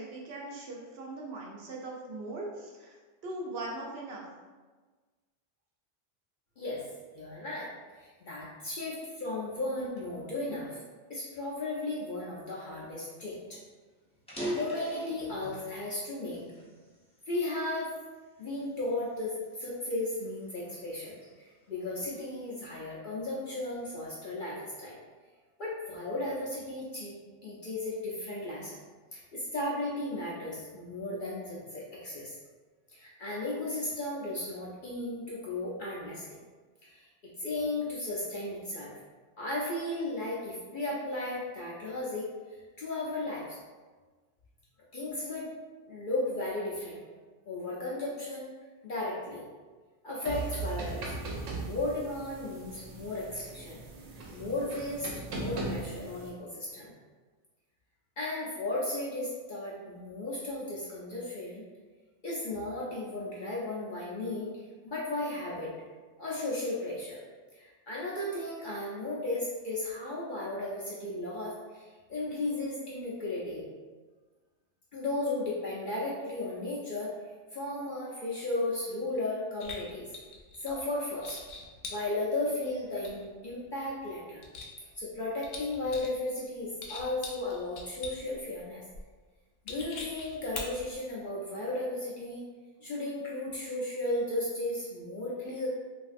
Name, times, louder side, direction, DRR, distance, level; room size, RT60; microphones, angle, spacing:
voice 1, 0.0-2.9 3.2-4.2, right 2 dB, 65° right, -2 dB, 0.7 m, -40 dB
voice 2, 7.1-7.7 8.0-10.8 11.1-13.6 14.5-16.4 17.3-17.9 18.4-25.0 25.6-27.1 27.4-28.8 29.1-32.3 32.9-36.4 36.8-37.1 37.4-38.9 39.4-42.3 42.8-43.6 44.9-45.5 45.9-47.1 47.5-48.5 48.8-49.4 50.0-51.4 51.6-53.8 54.3-56.9 58.2-61.6 62.2-64.5 64.8-65.7 66.2-67.2 67.5-73.7 74.9-77.1 77.5-80.1 80.6-81.4 81.9-84.4 84.9-88.8 89.6-92.4 92.8-95.7, left 2 dB, 55° left, -5 dB, 0.6 m, -35 dB
sound 1, 13.5-13.6 14.1-15.7 16.3-17.6 18.1-18.4 19.0-21.1, equal, 5° left, 0.7 m, -40 dB
sound 2, 50.2-56.3, right 3 dB, 90° right, 0.9 m, -39 dB
sound 3, 79.6-80.8 81.2-82.0 83.0-83.5 83.9-85.2 85.4-86.2 86.6-88.4 88.9-89.0 89.7-91.0, left 3 dB, 85° left, 0.9 m, -42 dB
3.2 x 2.5 x 2.4 m, 1.4 s
omnidirectional pair, 1.2 m